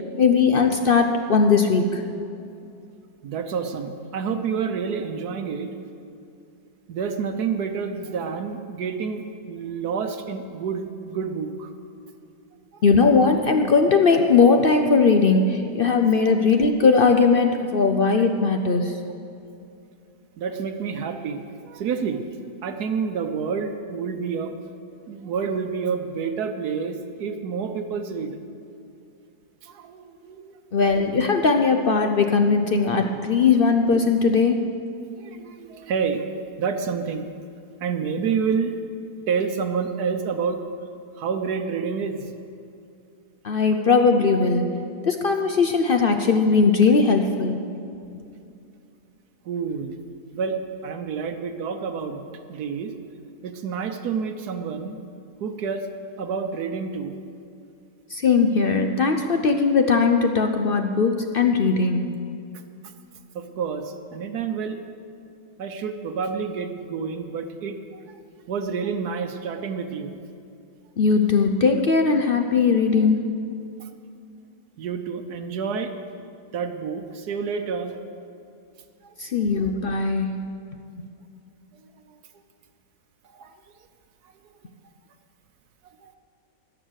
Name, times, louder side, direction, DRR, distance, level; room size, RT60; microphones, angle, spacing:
voice 1, 0.2-2.0 12.8-19.0 30.7-34.7 43.4-44.7 45.0-47.6 58.1-62.1 71.0-73.2 79.2-80.4 81.0-81.1, left 4 dB, 55° left, 5 dB, 0.6 m, -19 dB
voice 2, 3.2-5.7 6.9-11.7 12.7-12.8 15.9-16.4 20.4-22.2 22.6-24.6 24.9-28.4 29.6-30.6 35.2-37.3 37.8-38.7 39.3-40.6 41.2-42.4 49.4-50.0 50.3-52.2 52.5-52.9 53.4-55.0 55.4-55.9 56.2-57.2 63.3-64.8 65.6-70.2 73.8-73.9 74.8-76.2 76.5-78.0 79.0-79.1 82.1-82.2 83.3-83.5 86.0-86.1, right 6 dB, 80° right, 7 dB, 1.3 m, -29 dB
14.0 x 9.8 x 6.4 m, 2.5 s
omnidirectional pair, 1.7 m